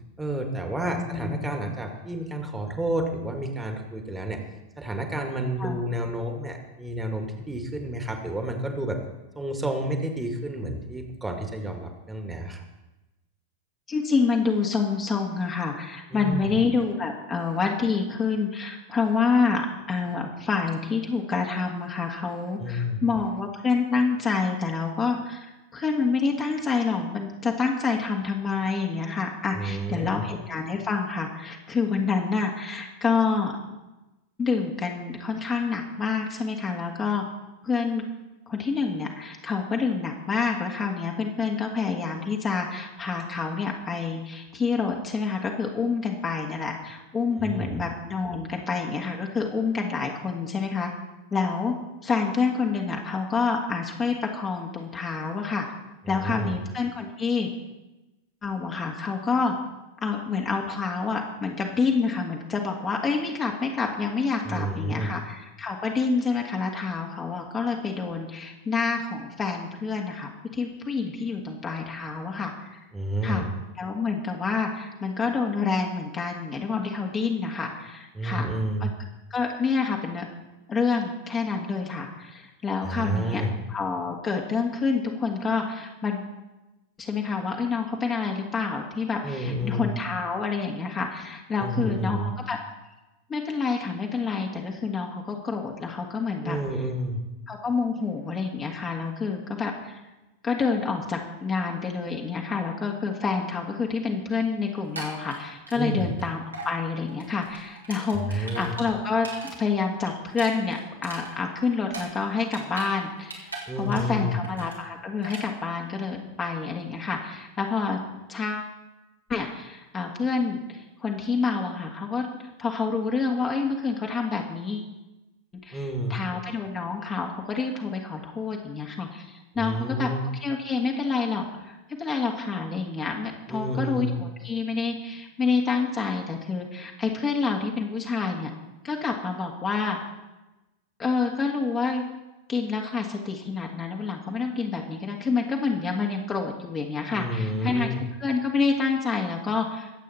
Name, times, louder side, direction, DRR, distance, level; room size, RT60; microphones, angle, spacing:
voice 1, 0.2-4.4 4.8-9.0 9.4-12.6 16.1-16.6 22.6-23.0 29.5-30.2 47.3-47.8 56.0-56.6 64.4-65.1 72.9-73.5 78.1-78.9 82.8-83.5 89.2-90.0 91.6-92.3 96.4-97.2 105.7-106.1 108.1-108.7 113.7-114.4 125.7-126.1 129.6-130.3 133.5-134.2 147.1-148.0, right 1 dB, 10° right, 4 dB, 2.0 m, -30 dB
voice 2, 1.0-1.3 1.6-1.7 5.6-5.8 13.9-33.6 34.4-37.2 37.6-38.1 38.5-50.9 51.3-51.7 52.0-55.7 56.1-57.5 58.4-59.5 60.0-72.8 73.2-73.5 73.8-78.5 78.8-78.9 79.3-80.3 80.7-83.4 83.7-86.3 87.0-92.6 93.3-96.6 97.5-100.0 100.4-106.4 106.7-109.3 109.5-118.0 118.3-118.7 119.3-122.3 122.6-124.9 125.6-125.8 126.1-130.1 130.4-138.5 138.8-140.0 141.0-142.0 142.5-147.9 148.2-149.9, left 5 dB, 20° left, 1 dB, 1.8 m, -28 dB
sound 1, 104.8-106.2 106.5-106.7 107.1-109.5 109.8-112.9 113.2-114.2 114.4-114.8 115.2-115.4, right 2 dB, 80° right, 2.7 m, -39 dB
22.5 x 8.3 x 4.3 m, 1.0 s
figure-of-eight pair, 90°, 0 cm